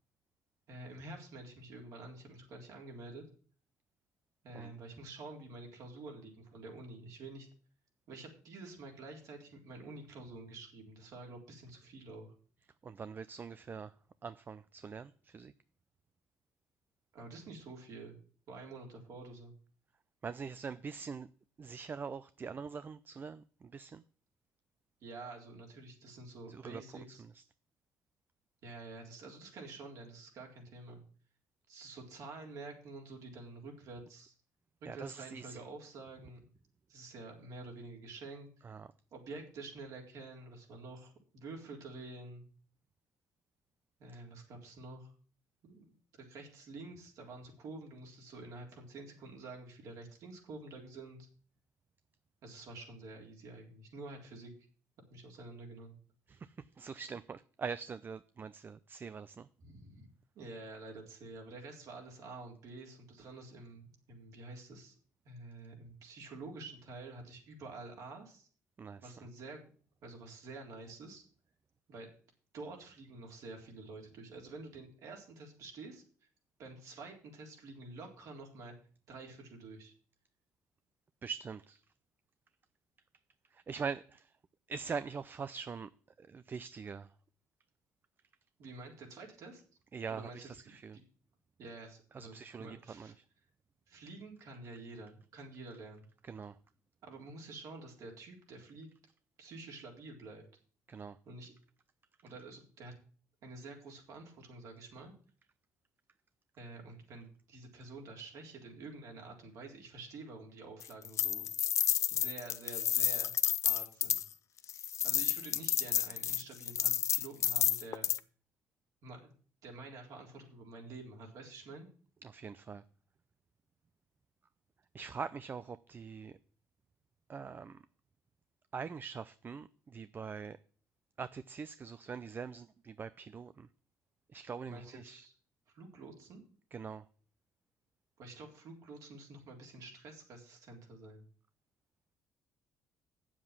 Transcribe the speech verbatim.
Äh, im Herbst melde ich mich irgendwann an. Ich habe mich noch gar nicht angemeldet. Ähm, weil ich muss schauen, wie meine Klausuren liegen von der Uni. Ich will nicht, weil ich habe dieses Mal gleichzeitig mit meinen Uni-Klausuren geschrieben. Das war, glaube ich, ein bisschen zu viel auch. Und wann willst du ungefähr anfangen zu lernen, Physik? Aber das ist nicht so viel. So ein Monat davor oder so. Meinst du nicht, ist es ein bisschen sicherer auch die anderen Sachen zu lernen? Ein bisschen? Ja, also natürlich, das sind so So über Punkt Basics. zumindest. Ja, ja, das, also das kann ich schon lernen, das ist gar kein Thema. Das ist so Zahlen merken und so, die dann rückwärts, Ja, das ist Rückwärtsreihenfolge easy. aufsagen. Das ist ja mehr oder weniger geschenkt. Ah, Objekte schnell erkennen, was war noch? Würfel drehen, äh, was gab's noch? Da rechts, links, da waren so Kurven, du musstest so innerhalb von zehn Sekunden sagen, wie viele Rechts-Links-Kurven da sind. Also es war schon sehr easy eigentlich. Nur halt Physik hat mich auseinandergenommen. so schlimm. Ah ja, stimmt, du meinst ja C war das, ne? Ja, yeah, leider C, aber der Rest war alles A und Bs und besonders im, im wie heißt es, äh, im psychologischen Teil hatte ich überall As, was Nice. ein sehr, also was sehr nice ist, weil dort fliegen noch sehr viele Leute durch. Also wenn du den ersten Test bestehst, beim zweiten Test fliegen locker nochmal drei Viertel durch. Bestimmt. Ich meine, ist ja eigentlich auch fast schon äh, wichtiger. Wie meint der zweite Test? Ja, Oder habe ich meinst du das jetzt die, Gefühl. die, ja, yes, Also also guck mal, Psychologie-Part meine ich. fliegen kann ja jeder, kann jeder lernen. Genau, Aber man muss ja schauen, dass der Typ, der fliegt, psychisch labil bleibt. genau. Und nicht, und also der hat eine sehr große Verantwortung, sage ich mal. Äh, und wenn diese Person da schwächelt in irgendeiner Art und Weise, ich verstehe, warum die Auflagen so sehr, sehr, sehr hart sind. Also ich würde nicht gerne einen instabilen Pa- Piloten haben, der, ma- der meine Verantwortung über mein Leben hat. Weißt du, was ich meine? Auf jeden Fall. Ich frage mich auch, ob die ähm, Eigenschaften, die bei A T Cs gesucht werden, dieselben sind wie bei Piloten. Ich glaube nämlich Meinst du nicht. jetzt Fluglotsen? Genau. Weil ich glaube, Fluglotsen müssen noch mal ein bisschen stressresistenter sein.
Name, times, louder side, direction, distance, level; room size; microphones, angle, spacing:
voice 1, 0.7-3.2 4.4-7.5 8.1-12.3 17.1-18.2 18.5-19.5 25.0-27.2 28.6-31.0 31.7-34.3 34.8-36.4 36.9-38.7 39.1-42.4 44.0-45.1 45.6-51.3 52.4-54.5 55.1-55.9 59.6-60.1 60.4-65.0 65.3-68.5 69.0-69.7 70.0-71.3 71.9-72.1 72.5-76.0 76.6-78.8 79.1-79.9 88.6-89.6 90.1-91.0 91.6-93.1 93.9-96.0 97.0-98.9 99.4-100.4 101.3-101.6 102.2-102.9 103.4-105.1 106.6-111.5 112.1-113.3 113.6-114.2 115.0-118.1 119.0-119.3 119.6-121.9 134.6-135.3 135.7-136.4 138.2-141.2, right 3 dB, 70° right, 3.8 m, -49 dB
voice 2, 12.8-13.9 14.2-15.5 20.2-21.3 21.6-23.4 23.7-24.0 26.6-26.8 34.9-35.4 38.7-38.8 56.8-59.4 68.8-69.0 81.2-81.8 83.7-84.2 84.7-85.9 86.3-87.1 89.9-90.5 90.8-90.9 92.2-92.7 96.3-96.5 100.9-101.1 122.3-122.8 124.9-126.3 127.3-127.7 128.7-129.7 129.9-130.6 131.2-133.7 134.3-135.2 136.7-137.0, right 5 dB, 35° right, 0.5 m, -42 dB
sound 1, 110.8-114.3 114.7-118.2, left 10 dB, 55° left, 0.6 m, -31 dB
8.1 x 7.4 x 7.2 m
cardioid pair, 85°, 6 cm